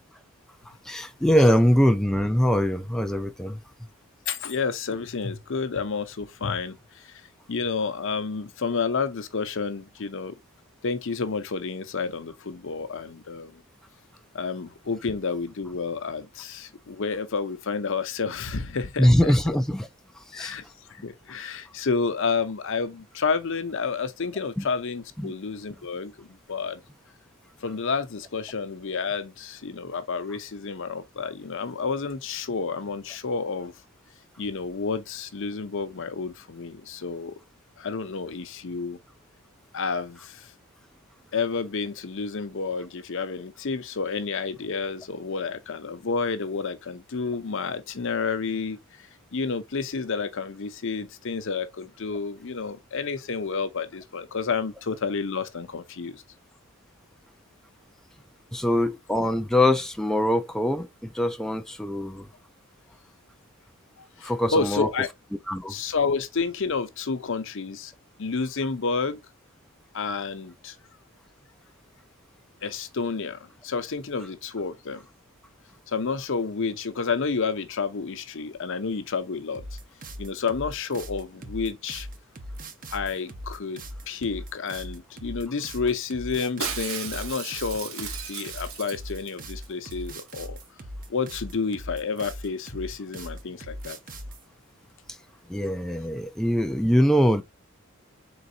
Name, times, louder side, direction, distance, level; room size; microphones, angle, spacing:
voice 1, 0.9-3.6 19.0-19.9 20.3-20.6 24.6-24.7 25.2-25.3 58.5-62.3 64.2-64.9 65.5-65.7 95.5-97.4, equal, ahead, 0.4 m, -22 dB
voice 2, 4.3-6.8 7.5-10.3 10.8-13.6 14.3-19.3 20.3-20.6 21.0-26.8 27.6-33.7 34.4-37.3 37.8-39.0 39.7-40.5 41.3-48.8 49.3-56.2 64.2-65.1 65.7-67.9 68.2-69.2 69.9-70.7 72.6-75.0 75.9-79.6 80.2-82.1 82.9-90.6 91.1-94.0, left 5 dB, 65° left, 0.7 m, -30 dB
sound 1, 79.5-94.4, equal, 40° right, 0.7 m, -39 dB
Shatter, 86.6-89.3 89.6-89.7 89.9-90.3 90.6-90.7, right 7 dB, 75° right, 0.9 m, -35 dB
4.0 x 3.9 x 2.6 m
head